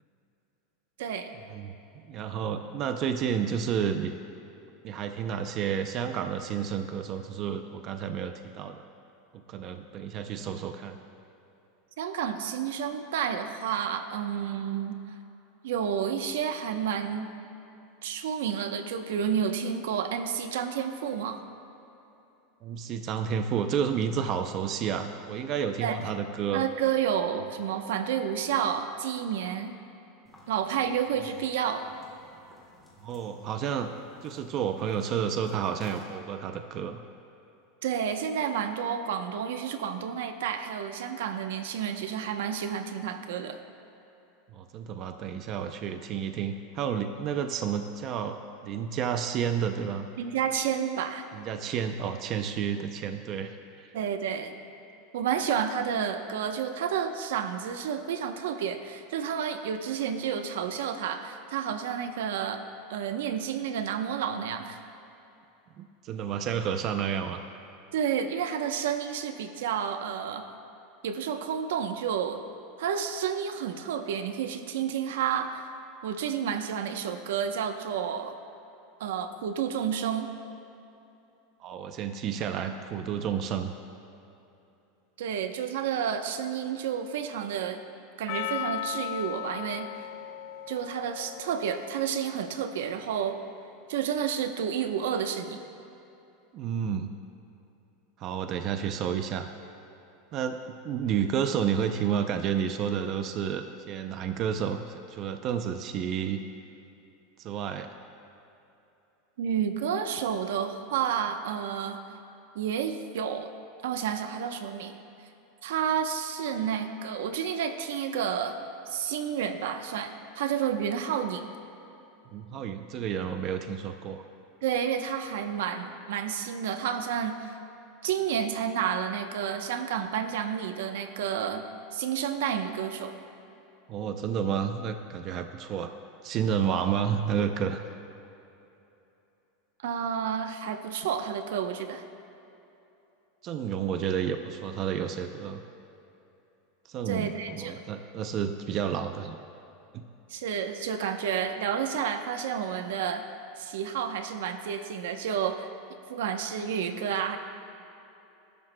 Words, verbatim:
对。嗯，然后那最近就是你你还听哪些香港的新生歌手？就是我刚才没有提到的，我可能等一下去搜搜看。香港新生代的话，嗯，有一些还蛮出名了的，就比如你有听过 M C 张天赋吗？M C 张天赋，这个名字好熟悉啊，我应该有听过他的歌。他的歌有什么《反对无效》《记忆棉》《老派约会之必要》。哦，好像就是坐我朋友车的时候，他好像有播过他的歌。对，现在蛮多广东，尤其是广东那一带，还有香港的年轻人，其实还蛮喜欢听他歌的。哦，真的吗？等一下我去听一听。还有林那个什么叫林家仙的，对吧？林家谦吧。林家谦，哦，谦虚的谦，对。对对，我蛮喜欢他的歌，就他的嗓子是非常特别，就他们有之前就有嘲笑他，他好像那个呃念经那个南无老那样。真的吗？像个和尚那样吗？对，因为他的声音是比较呃，也不是说空洞，就他的声音很特别，你可以去听听他。我最近蛮喜欢的一首歌叫做呃《普度众生》。哦，我先记下来，普度众生。对，就他的声音就非常的感觉非常的治愈我吧，因为就他的特别，他的声音很特别，然后就真的是独一无二的声音。嗯，好，我等一下去搜一下。那女歌手你会听吗？感觉你说的都是一些男歌手，除了邓紫棋之外。女歌手的话，呃，也有，让我想想，她叫什么名？她是那个，我最近在听一个新人吧，算，她叫做袁浩颖。吴浩宇这个人我没有听说过。对，因为她还蛮蛮新的，她好像今年才拿了那个香港颁奖礼的那个新生代女歌手。哦，真的吗？那感觉还不错啊。新人王吗？那个歌。呃，还不错，她的歌我觉得。郑容我觉得也不错，他的有些歌。郑对对，就容那那是比较老的。是就感觉聊了下来，发现我们的喜好还是蛮接近的，就不管是粤语歌啊，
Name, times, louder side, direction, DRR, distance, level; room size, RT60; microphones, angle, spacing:
voice 1, 1.0-1.3 12.0-15.0 15.6-17.3 18.0-21.4 25.8-26.0 26.5-29.7 30.5-31.9 37.8-43.6 50.2-51.3 53.9-54.5 55.1-62.6 62.9-64.8 67.9-70.5 71.0-72.4 72.8-75.7 76.0-78.4 79.0-80.3 85.2-87.8 88.2-90.1 90.7-93.4 93.9-95.6 109.4-112.0 112.5-113.5 113.8-115.0 115.6-118.6 118.9-121.5 124.6-127.5 128.0-131.6 131.9-133.2 139.8-142.0 147.1-147.8 150.3-153.3 153.6-155.7 156.1-157.4, right 8 dB, 80° right, 7 dB, 0.8 m, -30 dB
voice 2, 2.1-4.1 4.8-8.8 9.3-11.0 22.6-26.6 33.0-33.9 34.2-37.0 44.5-48.4 48.6-50.1 51.3-53.9 65.8-67.4 81.6-83.7 96.5-97.1 98.2-99.5 100.3-106.4 107.4-107.9 122.3-124.2 133.9-135.9 136.2-137.9 143.4-145.6 146.9-149.4 149.9-150.0, right 8 dB, 30° right, 7 dB, 0.5 m, -31 dB
sound 1, 30.3-36.2, equal, ahead, 2.0 m, -53 dB
Percussion, 88.3-92.8, left 12 dB, 40° left, 0.6 m, -37 dB
20.5 x 12.0 x 2.2 m, 2.9 s
supercardioid pair, 175°, 0 cm